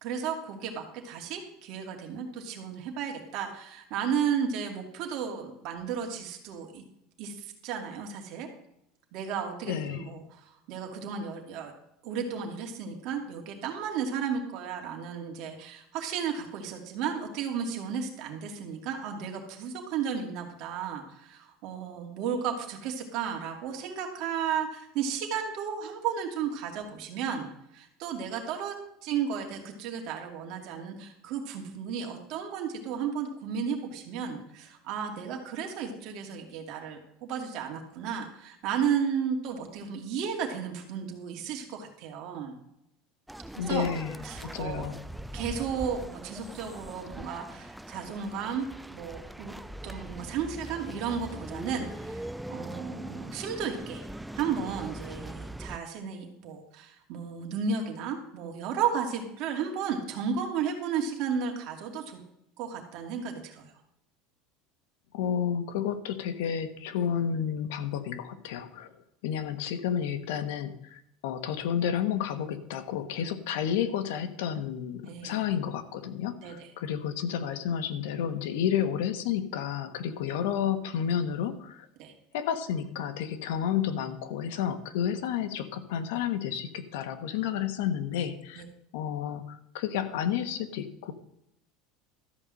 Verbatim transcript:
그래서 거기에 맞게 다시 기회가 되면 또 지원을 해 봐야겠다라는 이제 목표도 만들어질 수도 있 있잖아요 사실. 내가 어떻게든 네. 뭐 '내가 그동안 열 여 오랫동안 일했으니까 여기에 딱 맞는 사람일 거야.'라는 인제 확신을 갖고 있었지만 어떻게 보면 지원했을 때 안 됐으니까 '아 내가 부족한 점이 있나 보다. 어 뭐가 부족했을까?'라고 생각하는 시간도 한 번은 좀 가져 보시면 또 내가 떨어진 거에 대해 그쪽에서 나를 원하지 않는 그 부분이 어떤 건지도 한번 고민해 보시면 '아 내가 그래서 이쪽에서 이게 나를 뽑아주지 않았구나.'라는 또 어떻게 보면 이해가 되는 부분도 있으실 것 같아요. 그래서 네. 어 맞아요. 계속 지속적으로 뭔가 자존감 뭐 좀 뭔가 상실감 이런 것보다는 어 심도 있게 한번 이제 자신의 이 뭐 뭐 능력이나 뭐 여러 가지를 한번 점검을 해 보는 시간을 가져도 좋을 것 같다는 생각이 들어요. 어 그것도 되게 좋은 방법인 것 같아요. 왜냐하면 지금은 일단은 어 '더 좋은 데로 한번 가 보겠다.'고 계속 달리고자 했던 네. 상황인 것 같거든요. 네네. 그리고 진짜 말씀하신 대로 인제 일을 오래 했으니까 그리고 여러 방면으로 네. 해 봤으니까 되게 경험도 많고 해서 '그 회사에 적합한 사람이 될 수 있겠다.'라고 생각을 했었는데 네. 어 그게 아닐 수도 있고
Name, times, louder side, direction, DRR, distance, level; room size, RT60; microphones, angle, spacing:
voice 1, 0.0-6.8 7.2-8.5 9.1-11.7 12.0-27.5 27.7-28.7 29.0-42.5 43.5-43.9 44.2-44.9 45.3-49.5 49.8-54.0 54.3-62.2 62.6-63.7 75.1-75.4 76.4-76.7 82.0-82.1 88.6-88.7, right 7 dB, 50° right, 2 dB, 2.4 m, -33 dB
voice 2, 9.7-10.1 43.6-45.0 65.1-68.9 69.2-81.9 82.3-88.6 88.9-91.1, left 9 dB, 80° left, 10 dB, 1.2 m, -31 dB
Roger de Flor during break time, 43.3-55.8, right 1 dB, 5° right, 0.3 m, -41 dB
13.0 x 5.4 x 7.6 m, 0.80 s
supercardioid pair, 160°, 0 cm